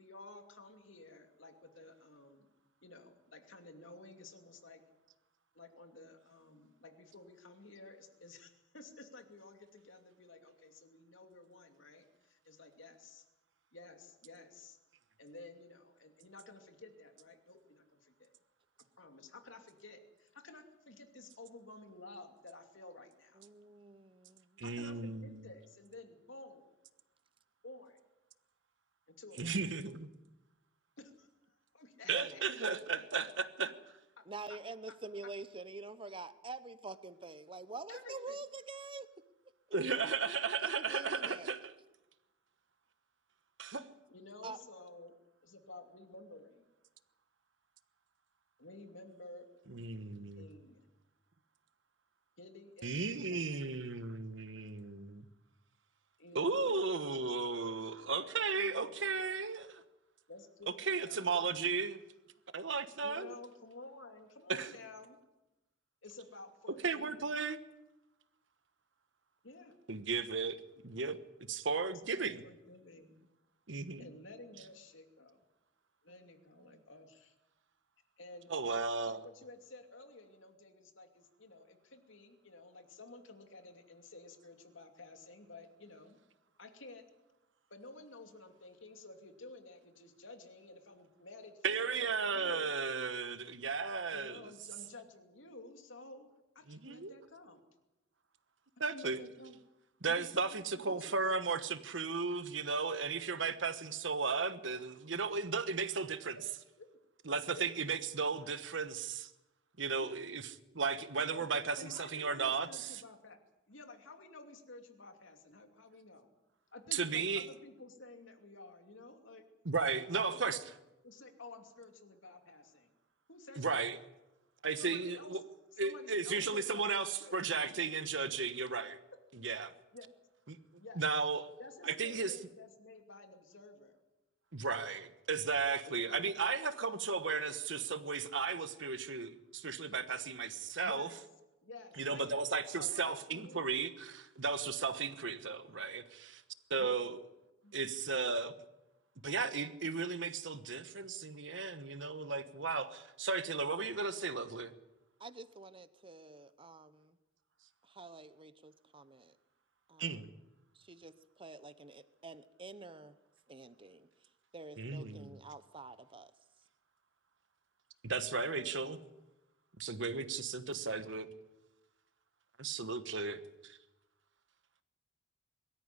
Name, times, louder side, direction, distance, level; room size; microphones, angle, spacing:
voice 1, 0.0-2.5 2.8-4.8 5.5-13.2 13.7-14.8 15.2-18.3 19.0-23.5 24.6-26.6 27.6-28.0 29.1-29.6 31.0-31.3 31.7-32.4 34.5-34.6 34.9-35.0 37.9-38.4 40.9-41.4 44.1-45.1 45.4-46.6 48.6-49.5 50.4-50.9 52.4-53.6 56.2-57.6 58.0-59.3 60.3-61.5 63.0-65.2 66.0-67.3 69.4-69.8 72.0-73.1 74.0-75.4 76.0-77.3 78.2-78.5 79.1-86.2 86.6-87.0 87.7-92.8 94.1-96.3 96.5-97.6 98.9-99.6 100.1-101.1 106.8-106.9 107.5-107.6 110.0-110.3 111.8-113.4 113.7-116.3 116.7-119.4 120.1-120.6 121.0-122.9 123.3-123.9 124.8-125.4 125.8-127.4 129.9-130.1 130.8-131.0 131.6-134.0 135.9-136.3 140.8-141.1 141.6-142.4 142.7-143.9 146.8-147.0 147.6-147.7, left 2 dB, 80° left, 2.7 m, -53 dB
voice 2, 23.4-24.6 32.1-32.4 34.3-39.1 40.6-41.5 44.4-44.6 76.6-76.8 155.2-157.2 157.8-159.3 159.9-160.2 160.7-163.1 163.5-164.1 164.5-166.3, right 3 dB, 25° right, 0.8 m, -48 dB
voice 3, 24.6-25.5 29.4-30.1 32.1-33.7 39.7-41.6 43.6-43.9 49.7-50.5 52.8-55.2 56.3-59.8 60.8-62.0 62.5-63.3 64.5-64.7 66.8-67.6 69.9-71.2 71.5-72.4 73.7-74.1 78.5-79.2 91.6-94.4 96.7-97.1 98.8-99.2 100.0-106.4 107.2-109.3 109.8-110.4 110.7-113.0 116.9-117.5 119.6-120.6 123.6-124.0 124.6-125.4 125.8-129.0 129.4-129.7 130.5-130.6 131.0-131.5 131.8-132.3 134.5-141.1 142.0-146.4 146.7-147.2 147.7-148.5 149.2-154.7 160.0-160.3 164.8-165.4 168.0-169.0 169.8-171.3 172.6-173.8, right 4 dB, 70° right, 1.3 m, -35 dB
22.5 x 13.5 x 9.9 m
head